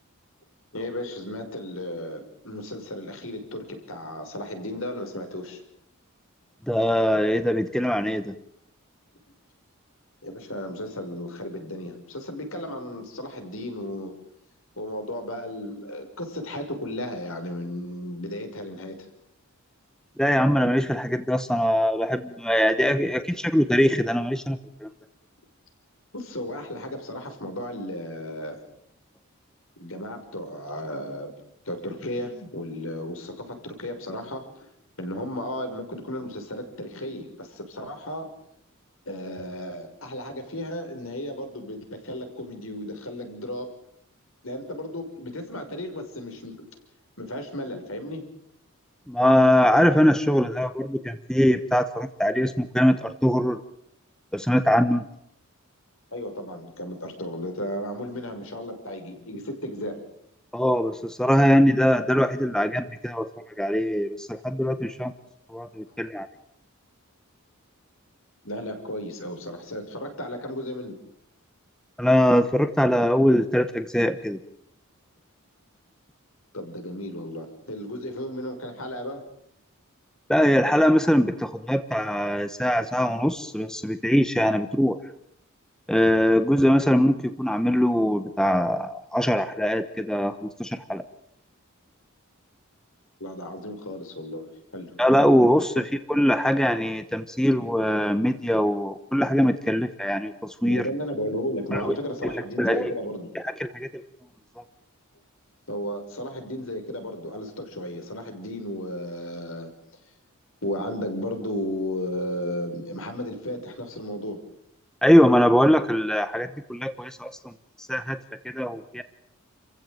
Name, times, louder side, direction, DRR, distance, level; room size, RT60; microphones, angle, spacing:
voice 1, 0.7-5.6 10.2-14.1 14.8-19.0 26.1-28.6 29.8-31.3 31.7-34.4 35.0-38.3 39.1-43.7 44.4-46.6 47.2-48.2 56.1-60.0 65.9-66.0 68.4-70.9 76.5-79.2 93.2-94.5 94.7-94.9 100.6-103.3 105.7-109.7 110.6-114.4, left 1 dB, 65° left, 5 dB, 6.1 m, -34 dB
voice 2, 6.7-8.3 20.2-24.9 49.1-53.6 54.3-55.0 60.5-63.3 63.6-65.1 65.5-66.3 72.0-74.4 80.3-85.0 85.9-91.0 95.0-95.7 96.1-100.3 100.6-100.8 101.7-101.9 102.3-102.9 103.3-103.9 115.0-117.5 117.9-118.2 118.4-119.0, equal, 5° left, 10 dB, 1.0 m, -22 dB
29.5 x 15.5 x 9.2 m, 0.73 s
head